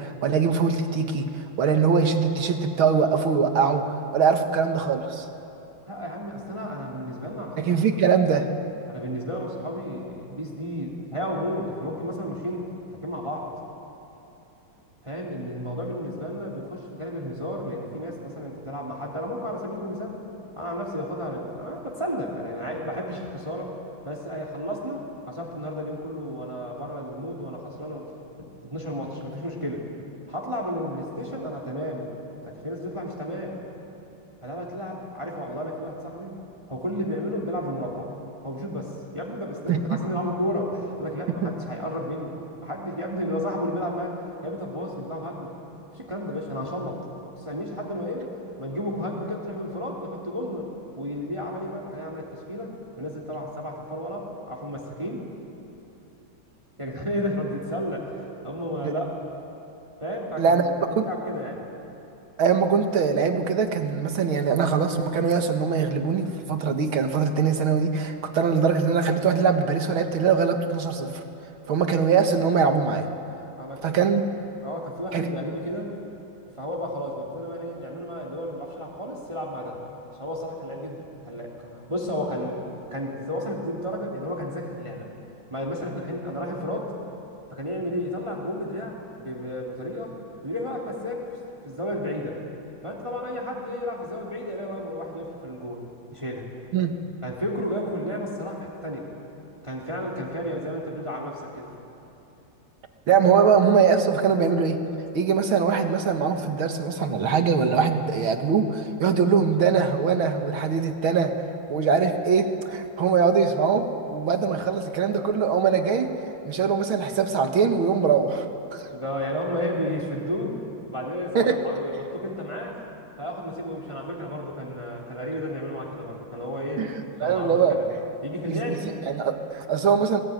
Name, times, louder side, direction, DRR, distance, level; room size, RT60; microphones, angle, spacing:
voice 1, 0.0-3.8 4.1-5.3 7.6-8.5 39.7-40.0 41.4-41.5 58.8-58.9 60.4-60.7 61.0-61.1 62.4-71.2 71.7-73.1 73.8-74.2 75.1-75.3 96.7-96.9 103.1-104.8 105.1-111.3 111.7-116.1 116.5-118.9 121.3-121.6 126.8-126.9 127.2-127.8 128.5-130.2, right 6 dB, 90° right, 6 dB, 2.4 m, -22 dB
voice 2, 5.9-7.8 8.9-13.5 15.0-20.2 20.5-23.7 24.0-28.1 28.4-29.8 30.3-32.1 32.4-33.6 34.4-38.1 38.4-45.5 45.9-47.0 47.4-50.7 51.0-55.3 56.8-59.1 60.0-61.6 73.6-74.0 74.6-76.0 76.6-79.8 80.1-85.1 85.5-86.9 87.5-90.1 90.4-91.3 91.6-92.4 92.8-95.8 96.1-96.5 97.2-99.1 99.6-101.7 118.9-120.6 120.9-122.8 123.2-126.8 127.2-127.9 128.2-128.9, equal, 15° right, -3 dB, 2.8 m, -32 dB
25.5 x 19.5 x 9.3 m, 3.0 s
omnidirectional pair, 2.2 m